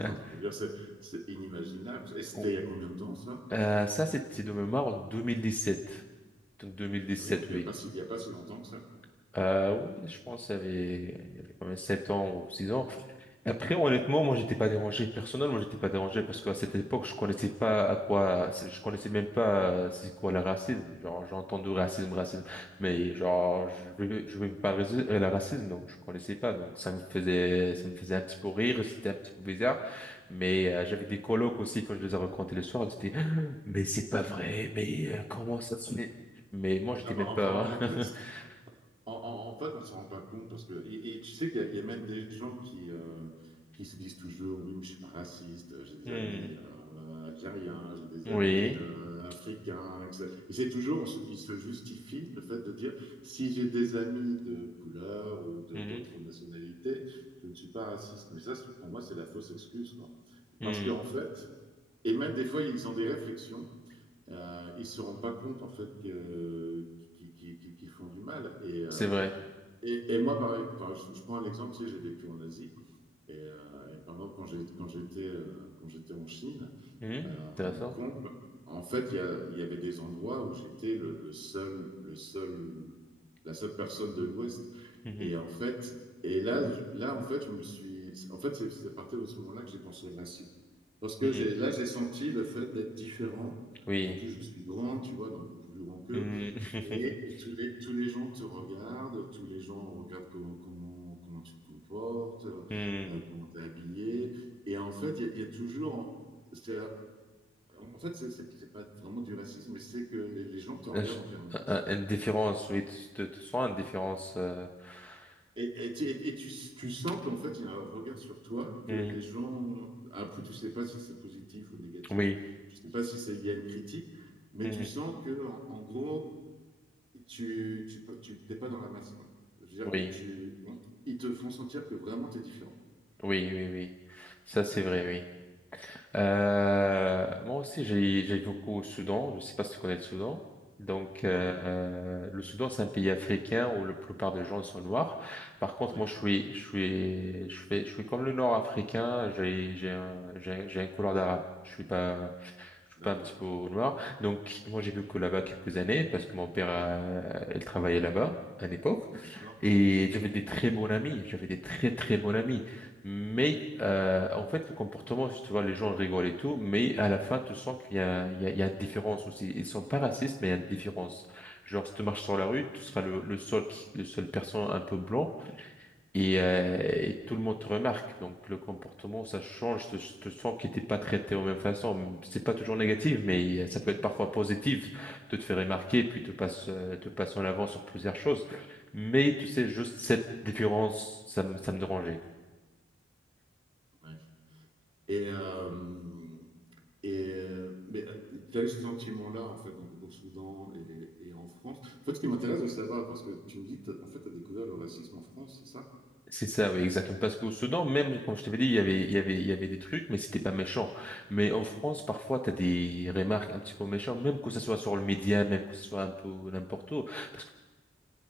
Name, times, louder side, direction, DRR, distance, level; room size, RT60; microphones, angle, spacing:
voice 1, 0.0-3.4 7.2-8.8 13.6-13.8 37.0-38.1 39.1-43.4 43.8-60.1 60.6-61.5 62.0-63.7 64.3-66.8 67.2-69.1 69.8-72.7 73.3-76.7 77.2-78.3 78.7-82.9 83.4-86.0 86.2-90.5 91.0-93.5 94.0-96.5 96.8-106.1 106.5-106.9 107.7-111.6 115.6-122.2 122.8-126.3 127.3-129.3 129.6-132.7 141.2-141.5 145.9-146.0 153.0-153.3 159.4-159.6 194.0-194.2 195.1-196.5 197.0-205.8, right 1 dB, 30° right, 0 dB, 3.2 m, -38 dB
voice 2, 3.5-6.0 6.6-7.7 9.3-13.1 13.4-36.1 36.5-38.5 46.0-46.5 48.2-48.8 55.7-56.0 60.6-60.9 68.9-69.4 77.0-77.9 85.0-85.3 93.9-94.2 96.1-97.0 102.7-103.1 110.9-111.2 111.5-115.3 118.9-119.1 122.1-122.4 124.6-124.9 129.8-130.1 133.2-135.2 135.7-140.4 140.8-158.3 158.6-192.2 206.3-217.5, equal, 10° left, 4 dB, 1.0 m, -32 dB
29.5 x 18.0 x 5.7 m, 1.2 s
head